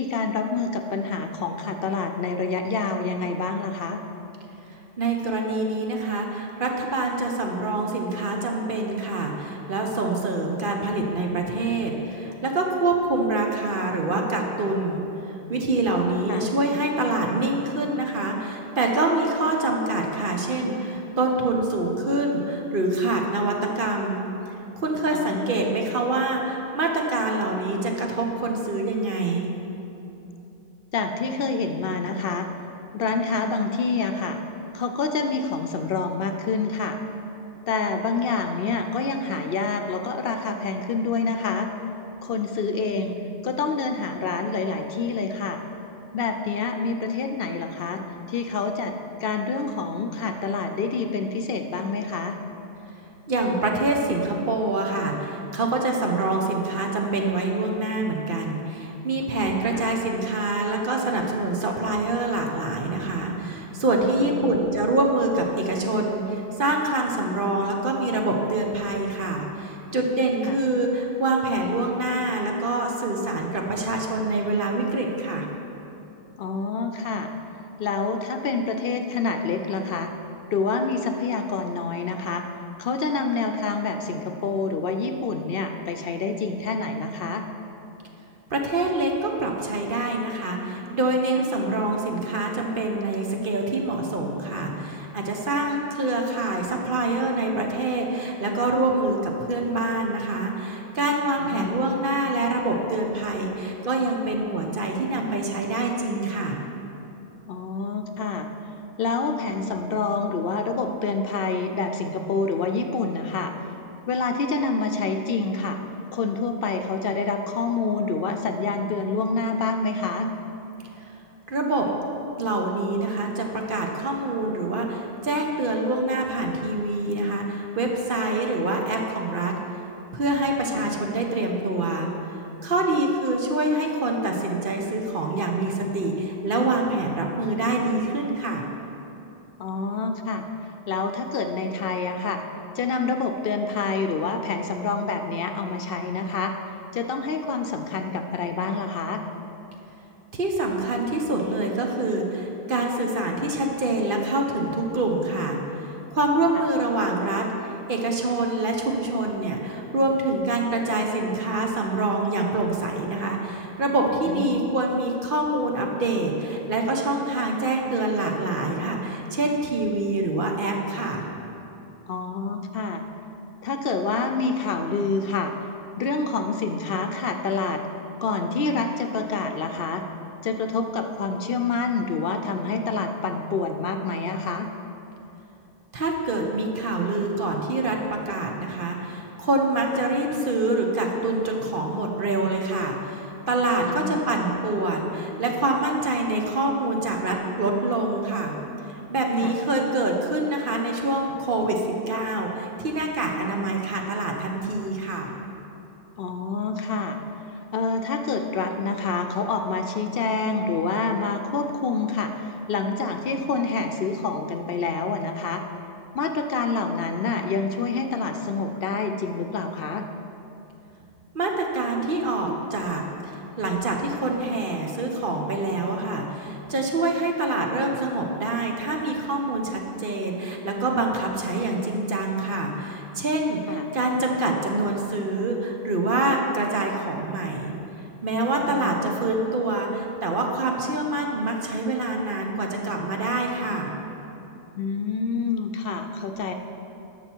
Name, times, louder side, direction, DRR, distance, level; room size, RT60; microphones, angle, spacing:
voice 1, 0.0-4.0 16.3-16.5 25.1-25.6 30.9-32.5 32.9-34.4 34.7-37.0 37.7-41.7 42.2-43.2 43.4-45.6 46.1-48.0 48.3-48.9 49.2-52.4 59.7-59.8 64.2-64.7 70.4-70.6 76.4-77.3 77.8-80.1 80.5-82.4 82.8-87.4 101.4-101.8 107.5-108.5 109.0-113.5 114.1-115.8 116.1-120.3 130.7-130.9 139.6-140.4 140.9-142.4 142.7-146.5 146.9-149.2 164.2-164.6 172.1-173.0 173.6-175.5 176.0-177.8 178.2-180.0 180.4-184.7 193.8-194.2 199.4-199.6 206.2-207.2 207.7-215.6 216.1-220.0 233.7-233.9 238.6-239.0 244.7-246.5, left 4 dB, 65° left, 6 dB, 0.7 m, -27 dB
voice 2, 5.0-24.2 24.8-29.5 53.3-75.5 88.5-106.6 120.9-121.1 121.5-121.9 122.4-129.6 130.1-132.1 132.6-138.7 150.3-171.3 185.9-198.6 198.9-205.3 221.3-237.7 238.2-243.9, right 2 dB, 55° right, 1 dB, 1.1 m, -25 dB
12.5 x 6.2 x 4.5 m, 2.9 s
omnidirectional pair, 1.1 m